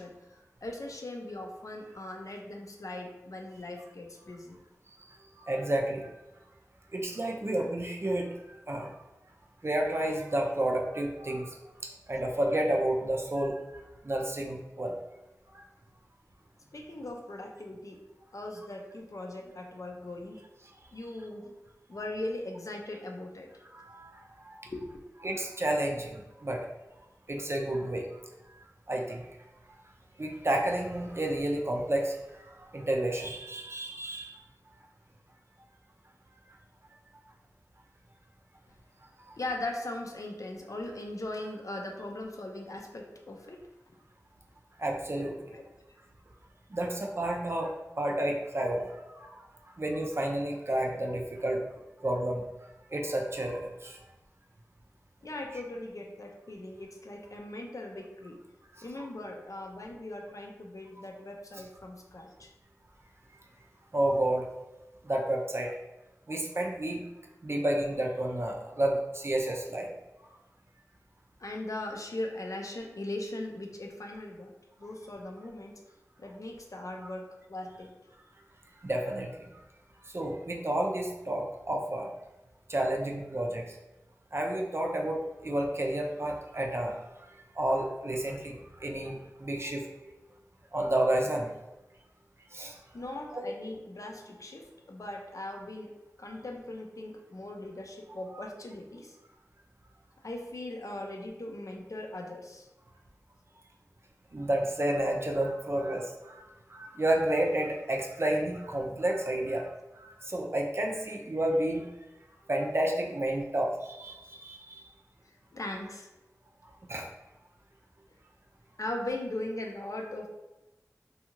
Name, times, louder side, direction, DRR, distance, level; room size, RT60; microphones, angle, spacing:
voice 1, 0.0-4.6 16.7-18.0 18.3-20.4 20.9-21.6 21.9-23.5 24.7-24.9 39.4-43.7 45.5-45.6 55.2-58.4 58.8-62.5 71.4-75.8 76.2-77.9 92.9-99.2 100.2-102.7 115.5-116.1 118.8-120.3, left 1 dB, 60° left, 2 dB, 0.4 m, -39 dB
voice 2, 5.4-6.1 6.9-8.3 8.7-9.0 9.6-11.4 12.1-13.5 14.0-15.0 15.5-15.6 23.7-24.2 24.5-24.6 25.2-26.6 27.3-28.0 28.9-29.2 30.2-34.3 39.3-39.4 44.8-45.3 46.7-49.3 49.8-51.6 52.0-52.4 52.9-54.0 63.9-64.5 65.0-65.7 66.3-67.0 67.4-69.9 78.8-79.5 80.1-82.1 82.7-83.6 84.3-85.2 85.4-87.0 87.6-90.1 90.7-91.5 92.5-92.7 93.3-93.4 98.4-98.5 104.3-111.9 112.5-114.9 116.9-117.1, right 1 dB, 45° right, 0 dB, 0.4 m, -30 dB
2.6 x 2.3 x 2.9 m, 1.0 s
wide cardioid pair, 55°, 6 cm